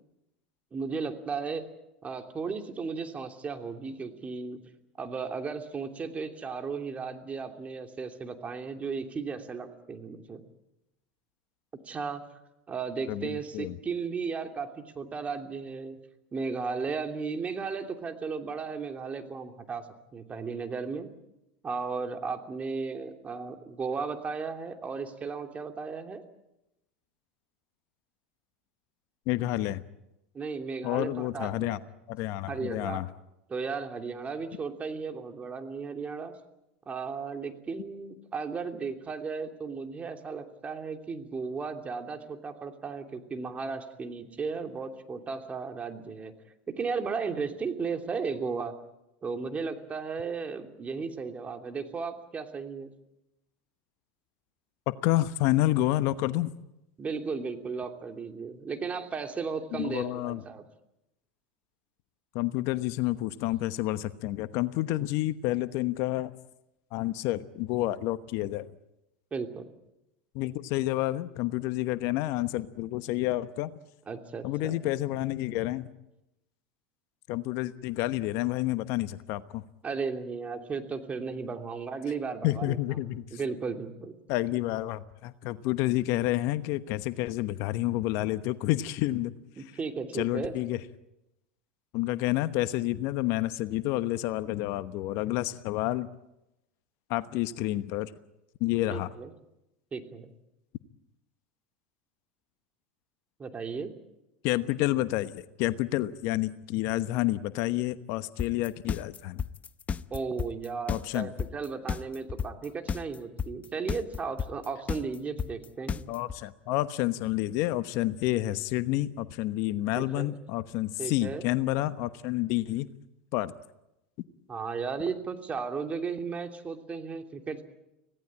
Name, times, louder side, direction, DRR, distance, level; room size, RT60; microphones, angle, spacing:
voice 1, 0.7-1.7 2.0-4.6 5.0-10.4 11.8-12.2 12.7-16.0 16.3-19.9 20.1-21.1 21.6-26.2 30.3-31.8 32.5-33.0 33.5-36.3 36.9-46.3 46.7-48.7 49.2-52.9 57.0-60.7 69.3-69.7 74.1-74.8 79.8-83.0 83.3-84.1 89.6-90.5 98.9-99.3 99.9-100.3 103.4-103.9 110.1-116.0 119.9-120.3 121.0-121.4 124.5-127.6, right 5 dB, 25° right, 5 dB, 2.9 m, -35 dB
voice 2, 13.1-13.8 29.3-29.8 30.8-31.8 32.1-33.1 54.9-56.5 59.7-60.4 62.3-66.3 66.9-68.7 70.3-73.7 74.4-75.9 77.3-79.6 82.4-83.2 84.3-89.3 90.1-90.8 91.9-96.1 97.1-98.1 98.6-99.1 104.4-109.4 110.9-111.3 116.1-122.9 123.3-123.5, left 16 dB, 60° left, 13 dB, 1.1 m, -29 dB
sound 1, 108.4-116.4, left 7 dB, 25° left, 0.8 m, -32 dB
26.0 x 17.5 x 8.8 m, 0.92 s
hypercardioid pair, 95°, 5 cm